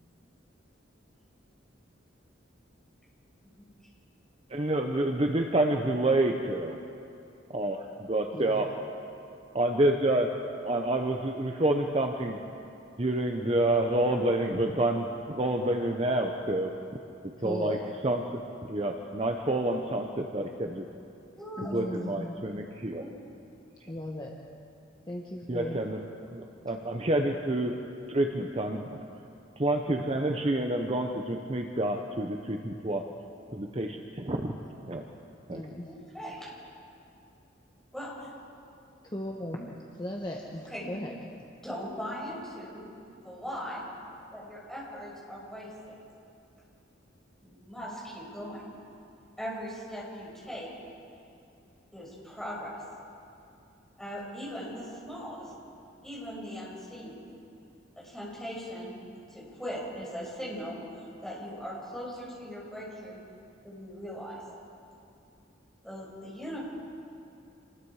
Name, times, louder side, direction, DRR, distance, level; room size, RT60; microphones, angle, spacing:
voice 1, 4.5-6.8 7.5-8.7 9.5-10.3 10.6-12.4 13.0-16.7 17.4-17.8 18.0-18.2 18.7-20.9 21.7-23.0 25.5-26.0 26.3-27.7 28.1-29.0 29.6-33.0 33.5-34.5 34.8-35.0 35.5-35.6, right 1 dB, 30° right, 3 dB, 1.0 m, -28 dB
voice 2, 8.3-8.7 17.4-17.8 21.6-22.5 23.9-24.4 25.1-26.0 35.5-35.9 39.0-41.3, left 1 dB, 25° left, -1 dB, 1.3 m, -37 dB
voice 3, 21.3-21.9 22.9-23.1 35.8-36.5 37.9-38.3 40.7-40.9 41.6-42.9 43.2-43.9 44.3-45.9 47.4-48.6 49.4-50.7 51.9-52.7 54.0-55.5 56.0-57.2 58.0-58.9 59.3-60.8 61.2-63.2 63.6-64.4 65.8-66.6, equal, 5° left, -6 dB, 6.4 m, -39 dB
27.5 x 20.5 x 4.9 m, 2.6 s
head